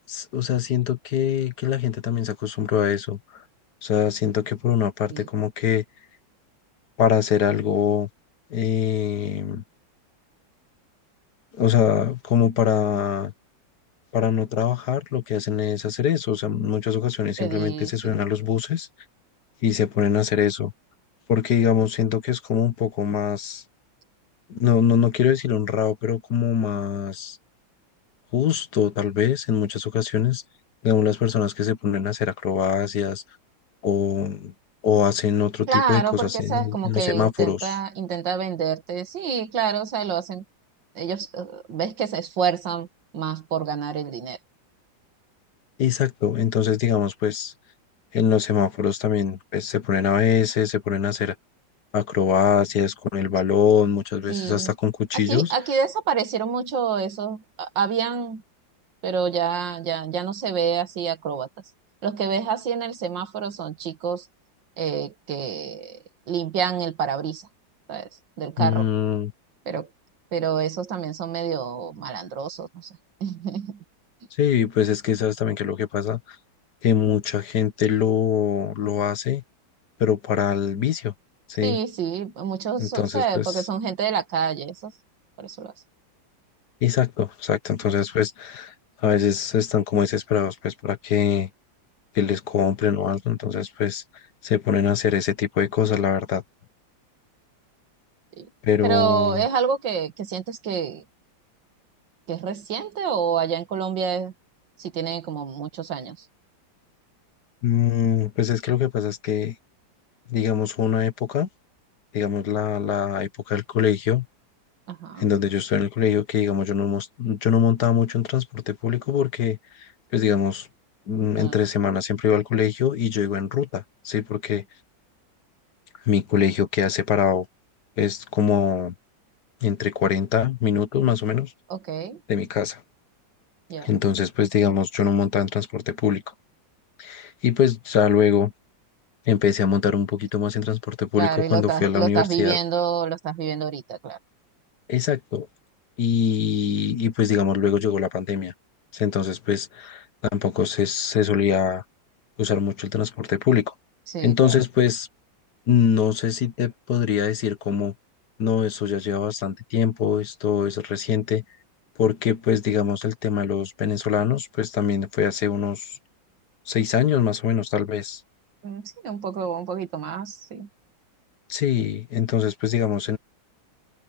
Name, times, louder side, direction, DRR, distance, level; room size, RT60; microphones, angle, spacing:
voice 1, 0.1-3.2 3.8-5.8 7.0-8.1 8.5-9.6 11.5-13.3 14.1-18.9 19.6-20.7 21.3-23.6 24.5-27.4 28.3-30.4 30.8-33.2 33.8-34.5 34.8-37.7 45.8-47.5 48.1-51.3 51.9-55.5 68.6-69.3 74.4-76.4 76.8-79.4 80.0-81.1 81.5-81.8 82.8-83.6 86.8-88.7 89.0-91.5 92.1-94.0 94.4-96.4 98.6-99.4 107.6-109.5 110.3-111.5 112.1-114.2 115.2-119.6 120.1-120.7 121.1-124.6 126.1-127.5 128.0-128.9 129.6-131.5 132.3-132.8 133.8-136.2 137.0-138.5 139.3-142.6 144.9-145.5 146.0-148.5 148.9-150.0 150.3-151.8 152.4-153.7 154.2-155.1 155.7-157.9 158.4-161.4 162.0-166.0 166.7-168.2 171.5-173.2, left 8 dB, 60° left, 1.6 m, -23 dB
voice 2, 17.4-18.2 35.7-40.4 41.0-42.9 43.1-44.4 54.3-54.7 55.3-58.4 59.0-61.5 62.0-64.3 64.8-66.0 66.3-67.4 67.9-68.1 68.4-68.9 69.7-69.9 70.3-72.9 73.2-73.8 81.6-84.9 85.4-85.7 98.4-98.5 98.8-101.0 102.3-104.3 104.8-106.3 114.9-115.3 121.4-121.6 131.7-132.2 133.7-133.9 141.2-144.2 154.1-154.6 168.6-170.7, right 7 dB, 70° right, 2.2 m, -27 dB
open air
omnidirectional pair, 2.1 m